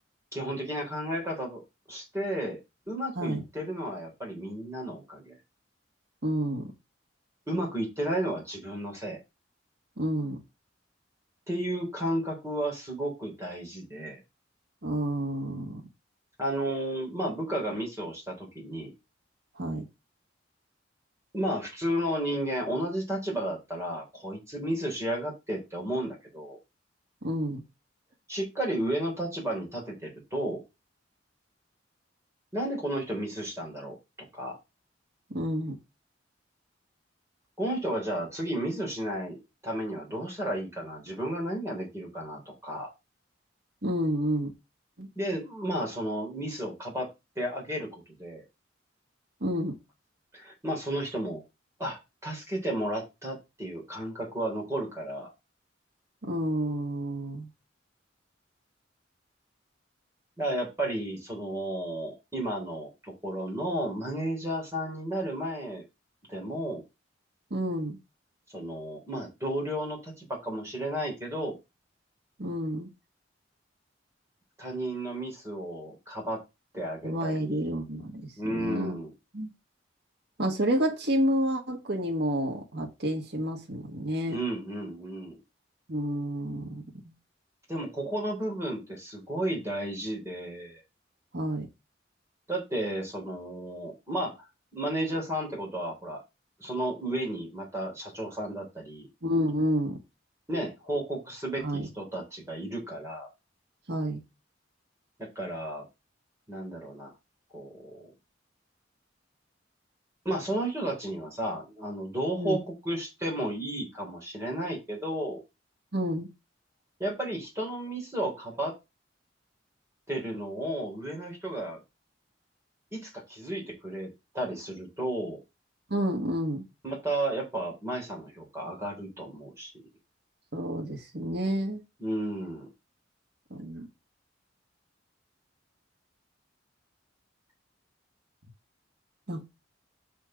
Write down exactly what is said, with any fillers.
基本的な考え方として、うまくいっはい。てるのはやっぱりみんなのおかげ。うん。うまくいってないのは自分のせいっうん。ていう感覚はすごく大事で、うーん。あの、まあ、部下がミスをした時に、はい。まあ、普通の人間、同じ立場だったら、こいつミスしやがってって思うんだけど、うん。しっかり上の立場に立ててると、なんでこの人ミスしたんだろうとか、うん。この人がじゃあ次ミスしないためにはどうしたらいいかな、自分が何ができるかなとか、うんうん。で、まあそのミスをかばってあげることで、うん。まあその人も、あ、助けてもらったっていう感覚は残るから、うーん。だからやっぱりその今のところのマネージャーさんになる前でも、うん。そのまあ同僚の立場かもしれないけど、うん。他人のミスをかばってあげた奪えるり、ようなでうすね。ん、まあ、それがチームワークにも発展しますもんうん、ね。うん、うん。うーん。でもここの部分ってすごい大事で、はい。だってそのまあマネージャーさんってことはほら、その上にまた社長さんだったり、うんうん。ね、報告すべきはい。人たちがいるから、はい。だから、なんだろうな、こう、まあその人たちにはさ、あの、どううん。報告してもいいかもしれないけど、うん。やっぱり人のミスをかばってるのを上の人がいつか気づいてくれたりすると、うんうん。またやっぱ舞さんの評価上がると思うし、そうですね。うん。うん。あ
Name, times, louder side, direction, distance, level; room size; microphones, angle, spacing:
voice 1, 0.3-1.6 1.9-2.6 2.9-5.4 7.5-9.2 11.5-14.2 16.4-18.9 21.3-26.6 28.3-30.6 32.5-34.6 37.6-39.4 39.6-42.9 45.2-47.1 47.4-48.4 50.3-51.4 51.8-55.3 60.4-65.8 66.3-66.8 68.5-71.6 74.6-76.4 76.7-77.7 78.4-79.1 84.3-85.4 87.7-90.8 92.5-94.4 94.7-96.2 96.6-99.1 100.5-103.3 105.2-105.9 106.5-107.1 107.5-108.1 110.3-115.4 117.0-118.8 120.1-121.8 122.9-124.1 124.3-125.4 126.8-129.7 132.0-132.7, right 1 dB, 15° right, 3.6 m, -33 dB
voice 2, 6.2-6.7 10.0-10.4 14.8-15.8 19.6-19.8 27.2-27.6 35.3-35.8 43.8-44.5 45.0-45.1 49.4-49.8 56.2-57.5 67.5-68.0 72.4-72.9 77.0-79.0 79.3-79.5 80.4-84.4 85.9-87.1 91.3-91.7 99.2-100.0 101.6-101.9 103.9-104.2 112.4-112.6 115.9-116.3 125.9-126.6 130.5-131.8 133.5-133.9 139.3-139.4, equal, 60° right, 1.7 m, -30 dB
6.2 x 4.5 x 6.3 m
head